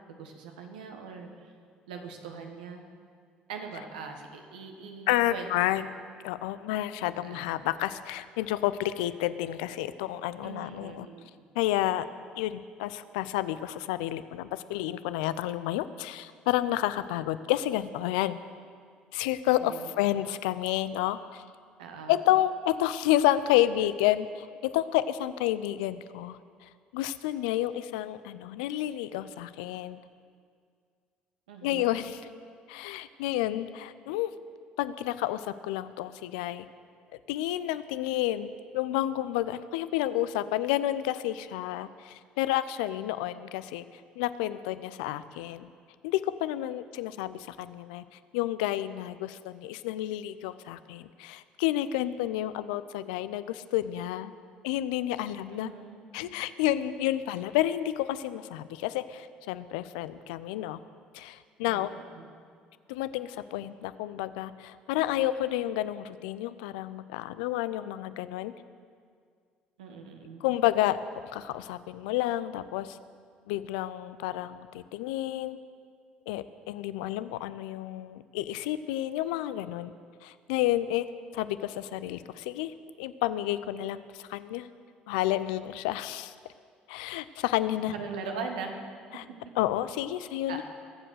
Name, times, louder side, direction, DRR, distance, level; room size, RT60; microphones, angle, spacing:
voice 1, 0.1-1.5 1.9-2.8 3.5-5.7 7.2-7.6 10.4-11.4 19.6-20.0 21.8-22.2 31.5-32.0 55.5-56.1 61.6-62.3 69.8-70.4 87.9-88.7 90.5-90.6, right 5 dB, 85° right, 4 dB, 1.4 m, -41 dB
voice 2, 5.1-5.9 6.2-11.1 11.5-12.1 12.4-18.4 19.1-21.4 22.1-30.0 31.6-32.2 32.7-34.3 34.8-36.7 37.3-43.8 44.2-45.7 46.0-54.3 54.6-55.7 56.1-60.8 61.1-61.9 62.9-68.5 70.4-73.0 73.5-75.6 76.3-79.9 80.2-81.1 81.3-84.7 85.1-86.3 86.9-87.9 89.1-89.2 89.6-90.6, left 14 dB, 75° left, 14 dB, 0.5 m, -30 dB
21.0 x 7.7 x 6.4 m, 2.1 s
hypercardioid pair, 60°, 4 cm